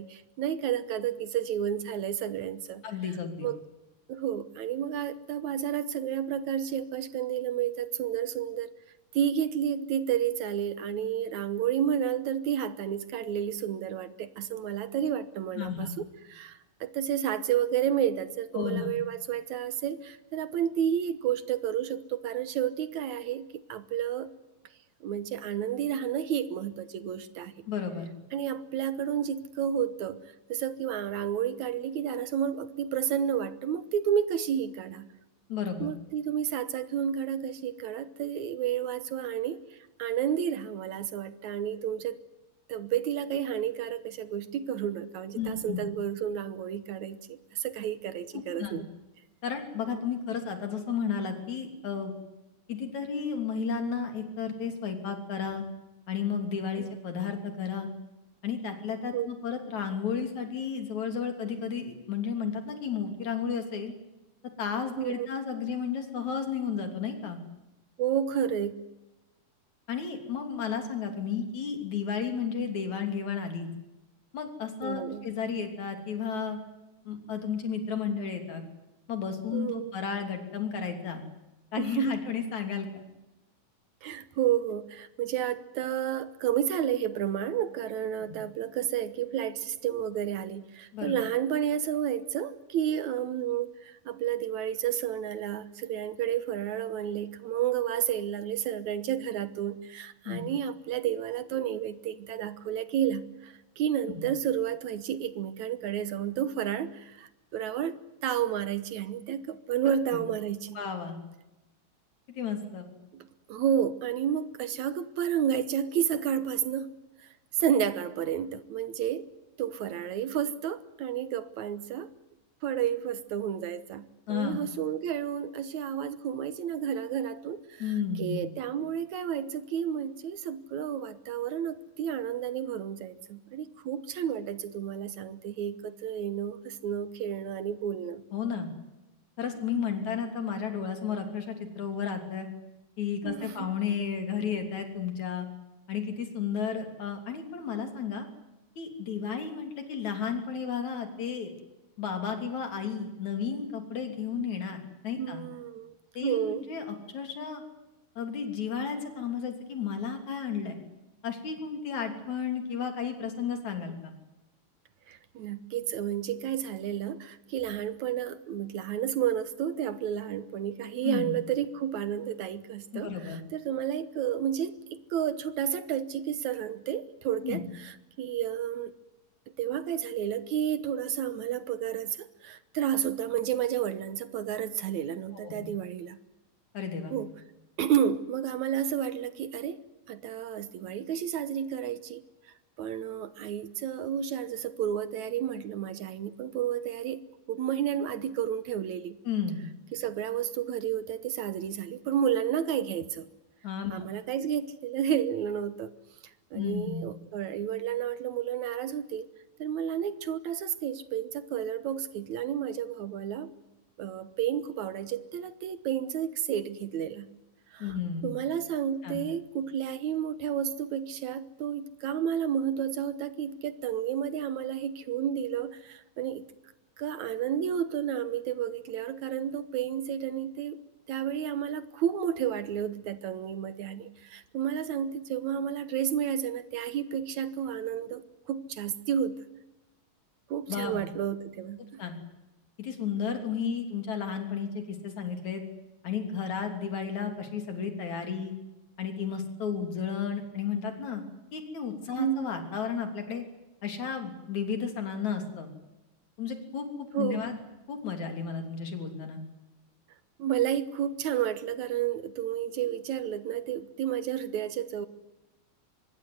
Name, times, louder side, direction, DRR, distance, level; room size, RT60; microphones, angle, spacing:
voice 1, 0.0-2.8 3.4-3.6 4.1-8.7 9.1-15.9 16.3-24.3 25.0-27.5 28.3-30.2 30.5-35.1 35.8-39.6 40.0-42.2 42.7-48.9 56.8-56.9 59.1-59.3 65.0-65.3 68.0-68.8 74.8-75.3 79.5-79.9 81.8-82.2 84.0-108.0 108.2-110.8 113.1-116.9 117.2-117.3 117.6-119.3 119.6-122.1 122.6-138.2 143.2-143.7 155.2-155.9 156.2-156.7 165.1-174.8 175.1-178.9 179.6-186.2 187.1-187.3 187.8-189.8 190.1-192.2 192.8-197.2 197.5-199.2 199.9-203.3 203.9-205.9 206.5-209.3 209.6-213.5 214.0-217.3 217.7-217.9 218.2-226.4 227.0-230.8 231.1-239.4 240.5-241.8 252.2-252.5 257.1-257.4 260.4-265.1, right 9 dB, 70° right, 14 dB, 2.4 m, -31 dB
voice 2, 2.8-3.5 15.6-15.9 18.5-18.9 27.7-28.1 35.5-35.9 45.4-45.9 48.3-48.8 49.4-52.1 52.7-55.6 56.1-57.9 58.4-63.9 64.6-67.4 69.9-73.7 74.3-76.6 77.1-78.6 79.1-81.2 81.7-83.0 90.9-91.2 100.3-100.5 104.2-104.3 110.1-110.2 110.8-111.2 112.4-112.9 124.3-124.6 127.8-128.5 138.3-138.7 139.4-142.5 143.0-145.5 145.9-148.3 148.8-151.5 152.0-155.4 156.2-157.6 158.2-160.8 161.2-164.1 171.0-171.3 172.9-173.4 177.4-177.6 185.3-185.5 186.7-187.1 199.3-199.6 203.6-204.1 206.5-207.1 217.8-218.3 219.0-219.2 240.7-241.0 242.0-242.2 242.8-245.6 246.0-248.5 249.0-251.2 251.5-253.4 253.8-255.7 256.4-256.9 257.2-257.6 257.9-259.4, left 6 dB, 65° left, 6 dB, 4.5 m, -33 dB
25.0 x 20.5 x 9.5 m, 1.0 s
omnidirectional pair, 3.6 m